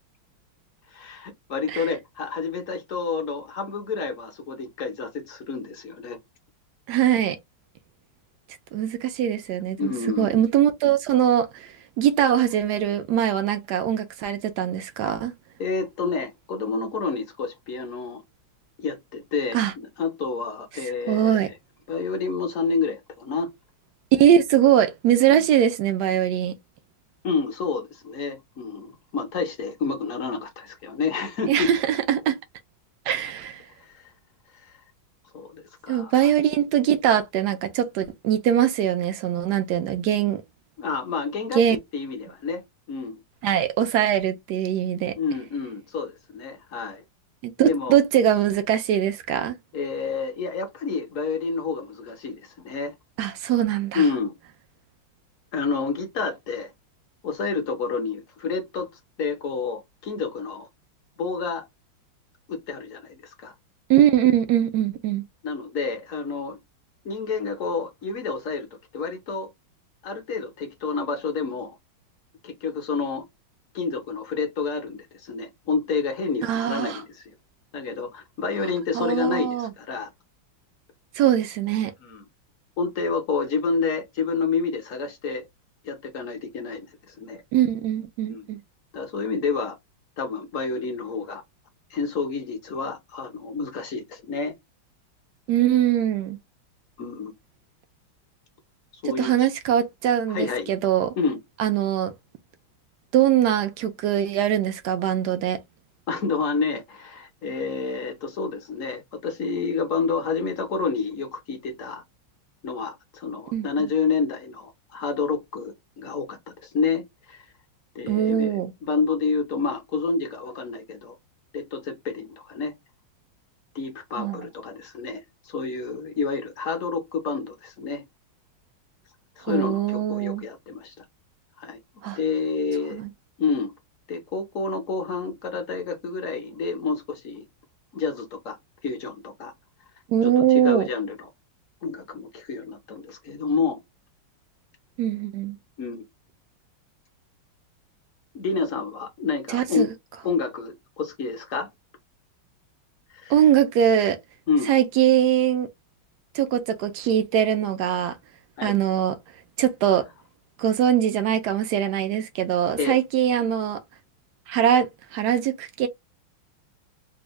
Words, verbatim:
割とね、は始めた人の半分ぐらいはそこで一回挫折するんですよね。はい。ちょっと難しいですよね。うでもすごい。もん。ともとそのギターを始める前はなんか音楽されてたんですか？えーっとね、子供の頃に少しピアノやってて、あ、あとは、すごい。えーバイオリンもさんねんぐらいやったかな。ええ、すごい。珍しいですね、バイオリン。うん、そうですね。うん。まあ、大してうまくならなかったですけどね。いやそうですでもバイか。オリンとギターってなんかちょっと似てますよね。その、なんていうんだ、弦、あ、まあ、弦楽器っ弦、ていう意味ではね。うん。はい、抑えるっていう意味で。うんうん、そうですね。はい。えど、どっでも、ちが難しいですか？えーいや、やっぱりバイオリンの方が難しいですね。あ、そうなんだ。うん。あの、ギターって押さえるところにフレットっつって、こう、金属の棒が打ってあるじゃないですか。うんうんうんうんうん。なので、あの、人間がこう、指で押さえるときって割とある程度適当な場所でも、結局その金属のフレットがあるんでですね、音程が変にはならないんあですよ。だけど、バイオリンってあ、それがないですああ、から、そうですね。うん、音程はこう自分で、自分の耳で探してやっていかないといけないんでですね。うんうんううん、んうん。だからそういう意味では、多分バイオリンの方が演奏技術はあの難しいですね。うーん。うん、ちょっとそういう、話変わっちゃうんですはいはい。けど、うん。あの、どんな曲やるんですか、バンドで。バンドはね、えーっと、そうですね。私がバンドを始めた頃によく聴いてたのは、そのうん70年代のハードロックが多かったですね。うん。で、おー。バンドで言うと、まあ、ご存知かわかんないけど、レッド・ゼッペリンとかね、ディープ・パープルとかですね、そういういわゆるハードロックバンドですね。そういうのの曲をよおー。くやってました。はい。あ、そうで、なん。うん。で、高校の後半から大学ぐらいでもう少しジャズとかフュージョンとか、おちょっと違うジー。ャンルの音楽も聴くようになったんですけれども、うんうんうん。うん。リナさんは何ジャか音、ズか。音楽お好きですか？音楽、うん。最近ちょこちょこ聞いてるのが、はい。あの、ちょっとご存知じゃないかもしれないですけど、え、最近あの、原、原宿系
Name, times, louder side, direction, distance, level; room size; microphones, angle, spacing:
voice 1, 0.9-6.2 9.8-10.4 15.6-18.2 18.8-21.6 21.9-23.5 25.3-25.4 27.2-31.7 33.8-34.0 34.6-34.7 35.3-36.3 40.8-43.2 45.2-47.0 47.6-48.0 49.7-52.9 53.9-54.3 55.5-56.7 57.2-58.9 59.2-60.7 61.2-61.7 62.5-63.5 65.4-66.6 67.0-68.7 68.9-69.5 70.0-71.8 72.4-73.2 73.7-77.3 77.7-80.1 82.0-82.2 82.8-85.5 85.8-87.4 88.3-88.4 88.9-89.8 90.2-91.4 91.9-94.5 97.0-97.3 99.0-99.3 100.3-100.7 101.2-101.4 106.1-112.0 112.6-117.0 117.3-117.4 117.9-121.2 121.5-122.7 123.7-128.0 129.4-131.0 131.6-131.8 132.2-133.0 133.4-133.7 134.1-137.4 137.9-138.6 138.8-139.5 140.2-141.3 141.8-143.8 145.8-146.0 148.3-149.9 150.2-151.7 153.1-153.4 154.5-154.7 158.6-158.8 162.8-163.0, left 4 dB, 60° left, 0.9 m, -29 dB
voice 2, 6.9-7.4 8.7-11.7 12.0-15.3 19.5-19.7 21.1-21.5 24.1-26.5 31.5-32.4 33.1-33.6 35.9-40.4 41.5-41.8 43.4-45.1 47.4-49.6 53.2-54.0 63.9-65.2 76.4-77.0 78.9-79.7 81.2-81.9 87.5-88.6 95.5-96.4 99.0-101.1 101.6-102.1 103.1-105.6 113.5-113.9 118.1-118.7 124.2-124.5 129.4-130.4 132.0-132.2 132.9-133.1 140.1-140.9 145.0-145.6 149.5-149.9 153.3-154.2 154.7-155.7 156.3-158.2 158.6-159.2 159.6-160.1 160.6-163.8 164.5-165.9, right 10 dB, 80° right, 0.9 m, -22 dB
3.5 x 2.1 x 3.0 m
omnidirectional pair, 2.3 m